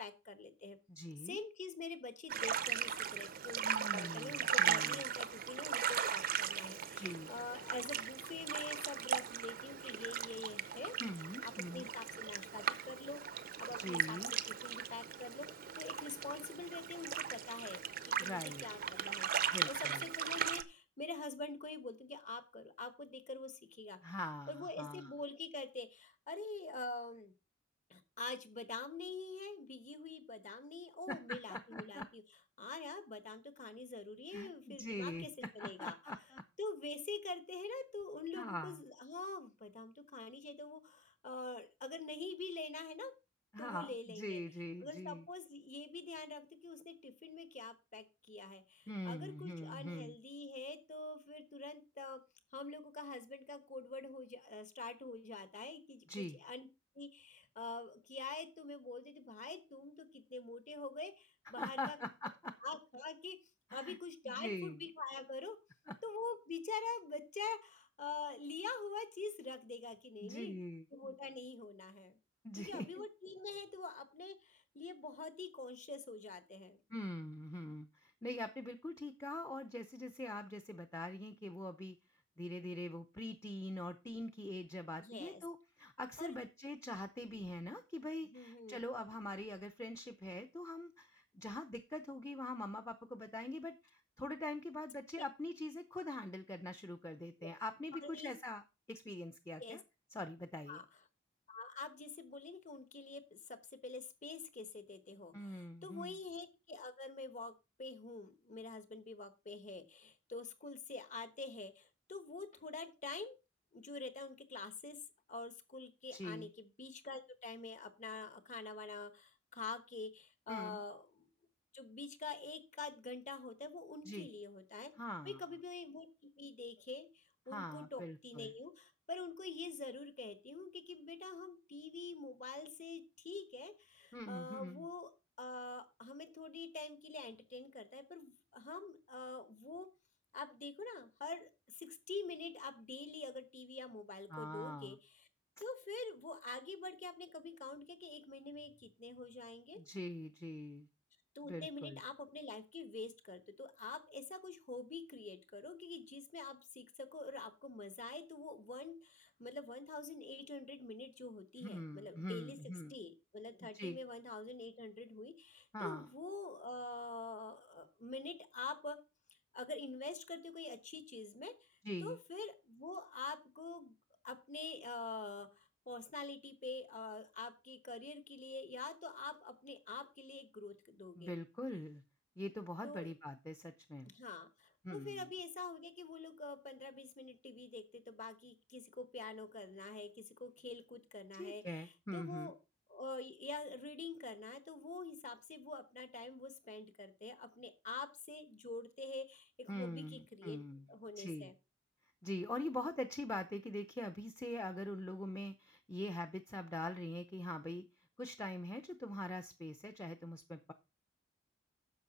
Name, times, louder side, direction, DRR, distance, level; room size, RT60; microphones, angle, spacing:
voice 1, 0.0-0.8 1.2-10.9 11.4-13.2 13.6-19.3 19.7-24.0 24.5-27.3 27.9-32.2 32.6-35.3 35.5-35.9 36.6-43.1 43.6-44.4 44.8-52.2 52.5-56.7 56.9-62.0 62.6-63.4 63.7-65.6 66.0-70.5 70.9-72.2 72.6-76.8 85.0-85.4 86.2-86.4 88.3-88.8 97.4-97.5 98.0-98.3 99.6-99.8 100.7-100.8 101.5-107.5 107.8-113.4 113.7-115.0 115.3-121.3 121.7-124.9 125.2-126.1 126.4-135.1 135.4-139.9 140.3-145.3 145.6-149.8 151.3-162.6 162.9-169.0 169.5-171.5 172.0-173.9 174.2-175.5 175.9-181.3 182.8-183.1 184.1-191.8 192.1-192.5 192.9-200.6 200.9-201.5, left 3 dB, 40° left, 10 dB, 1.2 m, -46 dB
voice 2, 0.9-1.4 3.6-5.0 6.9-7.3 11.0-11.9 13.8-14.3 18.2-18.6 19.5-20.0 24.0-25.1 31.1-32.1 34.3-35.3 35.6-36.4 38.3-38.8 43.5-45.2 48.9-50.2 56.1-56.4 61.6-62.5 63.7-64.0 64.3-64.8 65.9-66.0 70.2-70.9 72.4-72.9 76.9-82.0 82.4-99.8 100.1-100.8 105.3-106.2 116.1-116.5 120.5-120.8 124.0-124.3 125.0-125.4 127.5-128.5 134.1-134.9 144.3-145.0 149.7-150.9 151.4-152.0 161.6-162.9 163.6-164.0 165.7-166.1 171.8-172.2 181.2-182.0 182.4-184.1 184.8-185.3 191.4-192.5 199.7-200.9 201.2-201.5 202.2-207.8 208.2-210.7, left 1 dB, 15° left, 9 dB, 0.7 m, -44 dB
sound 1, 2.3-20.6, right 8 dB, 50° right, 0.6 m, -38 dB
10.5 x 6.8 x 4.1 m, 0.27 s
head